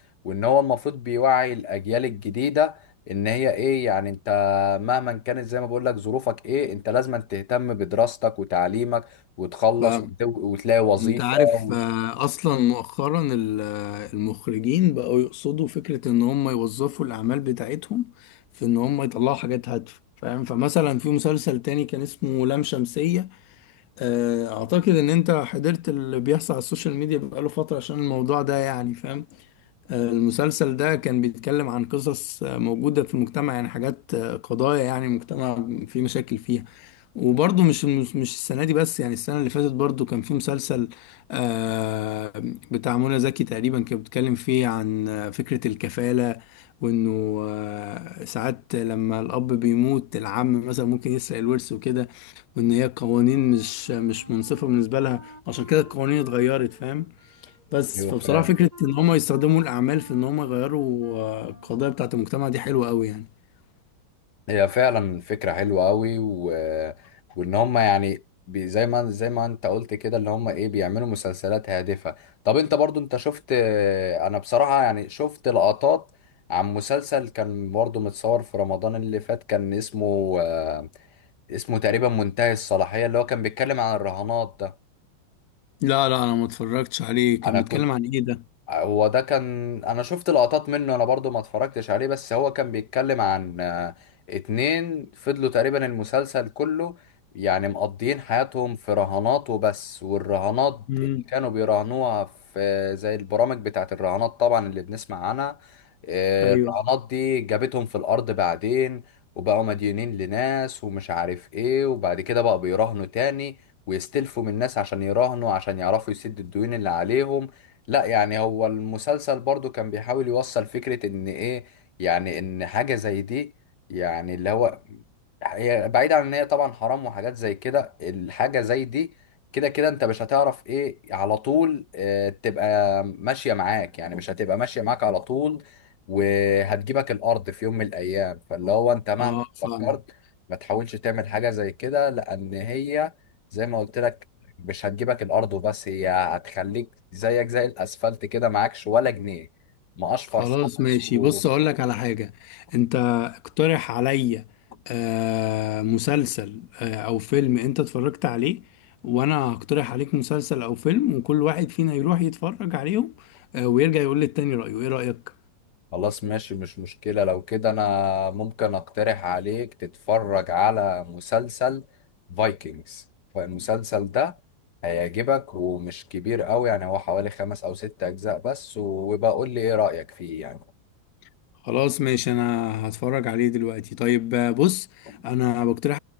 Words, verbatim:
وان هو المفروض بيوعي الاجيال الجديده ان هي ايه، يعني انت مهما كانت زي ما بقول لك ظروفك ايه، انت لازم تهتم بدراستك وتعليمك وتخلص وت- وتلاقي انت وظيفه عارف و... آه، اصلا مؤخرا ال- آه، المخرجين بقوا يقصدوا فكرة ان هم يوظفوا الاعمال بتاعتهم في ان هم يطلعوا حاجات هادفة، فاهم؟ فمثلا في مسلسل تاني كان اسمه لام شمسية. آه، اعتقد ان انت حضرت اللي بيحصل على السوشيال ميديا بقاله فترة عشان الموضوع ده، يعني فاهم؟ آه، المسلسل ده كان بيتكلم عن قصص آه، موجودة في المجتمع، يعني حاجات آه، قضايا يعني المجتمع فيه مشاكل فيها. وبرضه مش مش مش السنة دي بس، يعني السنة اللي فاتت برضه كان في مسلسل آه، بتاع منى زكي تقريبا، كان بيتكلم فيه عن آه، فكرة الكفالة. وانه آه، ساعات لما الاب بيموت العم مثلا ممكن يسرق الورث وكده، وان هي القوانين مش مش منصفة بالنسبة لها، عشان كده القوانين اتغيرت، فاهم؟ بس ايوه فبصراحة فاهم. فكرة ان هم يستخدموا الاعمال في ان هم يغيروا آه، القضايا بتاعة المجتمع دي حلوة قوي يعني. هي فعلا فكرة حلوة قوي و... وان هم يعني بي... زي ما زي ما انت قلت كده، اللي هم ايه بيعملوا مسلسلات هادفة. طب انت برضو انت شفت، انا بصراحة يعني شفت لقطات عن مسلسل كان برضو متصور في رمضان اللي فات، كان اسمه آه، اسمه تقريبا منتهي الصلاحية، اللي هو كان بيتكلم عن الرهانات ده. لا لا، انا ما اتفرجتش عليه، كان انا بيتكلم كنت عن ايه ده؟ هو ده كان انا شفت لقطات منه، انا برضو ما اتفرجتش عليه، بس هو كان بيتكلم عن آه، اتنين فضلوا تقريبا المسلسل كله يعني مقضيين حياتهم في رهانات وبس، والرهانات اللي مم. كانوا بيراهنوها في زي البرامج بتاعت الرهانات طبعا اللي بنسمع عنها. آه، ايوه. الرهانات دي جابتهم في الارض بعدين، وبقوا مديونين لناس ومش عارف ايه، وبعد كده بقى بيراهنوا تاني ويستلفوا من الناس عشان يراهنوا عشان يعرفوا يسدوا الديون اللي عليهم. لا يعني هو المسلسل برضو كان بيحاول يوصل فكرة ان ايه، يعني ان حاجة زي دي، يعني اللي هو هي بعيد عن ان هي طبعا حرام وحاجات زي كده، الحاجة زي دي كده كده انت مش هتعرف ايه على طول اه تبقى ماشية معاك، يعني مش هتبقى ماشية معاك على طول، وهتجيبك الارض في يوم من الايام. فاللي هو انت مهما اه فاهم. فكرت ما تحاولش تعمل حاجة زي كده، لان هي زي ما قلت لك مش هتجيبك الارض وبس، هي هتخليك زيك زي الاسفلت كده معكش ولا جنيه، مقشفر خالص خالص ماشي، و... بص اقول لك على حاجة. انت اقترح عليا آه مسلسل آه او فيلم انت اتفرجت عليه، وانا هقترح عليك مسلسل او فيلم، وكل واحد فينا يروح يتفرج عليهم آه ويرجع يقول للتاني رأيه. ايه رأيك؟ خلاص ماشي مش مشكلة، لو كده انا ممكن اقترح عليك تتفرج على مسلسل فايكنجز. فالمسلسل ده هيعجبك ومش كبير قوي، يعني هو حوالي خمس او ست اجزاء بس، ويبقى قول لي ايه رأيك فيه يعني. خلاص ماشي، انا هتفرج عليه دلوقتي. طيب آه، بص، انا بقترح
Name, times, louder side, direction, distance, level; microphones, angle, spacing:
voice 1, 0.2-2.8 3.1-9.1 9.4-11.8 58.0-58.5 64.5-66.9 67.4-68.2 68.5-72.2 72.5-76.0 76.5-80.9 81.5-84.7 87.4-87.8 88.7-93.9 94.3-97.0 97.4-105.6 106.0-109.0 109.4-113.6 113.9-117.5 117.9-121.6 122.0-123.5 123.9-125.0 125.4-129.1 129.5-135.6 136.1-139.4 139.8-140.0 140.5-143.1 143.5-144.2 144.6-149.5 150.0-150.5 150.8-151.4 165.9-171.8 172.3-173.0 173.3-174.3 174.8-180.6, left 8 dB, 55° left, 1.8 m, -24 dB
voice 2, 11.0-23.4 24.0-29.3 29.9-57.1 57.7-63.3 85.8-88.4 100.9-101.2 106.4-106.7 139.2-139.9 150.4-154.4 154.9-158.6 159.0-163.3 163.5-165.2 181.6-186.0, left 14 dB, 75° left, 0.8 m, -24 dB
Wind instrument woodwind instrument, 53.3-61.9, right 1 dB, 20° right, 5.1 m, -46 dB
omnidirectional pair, 2.2 m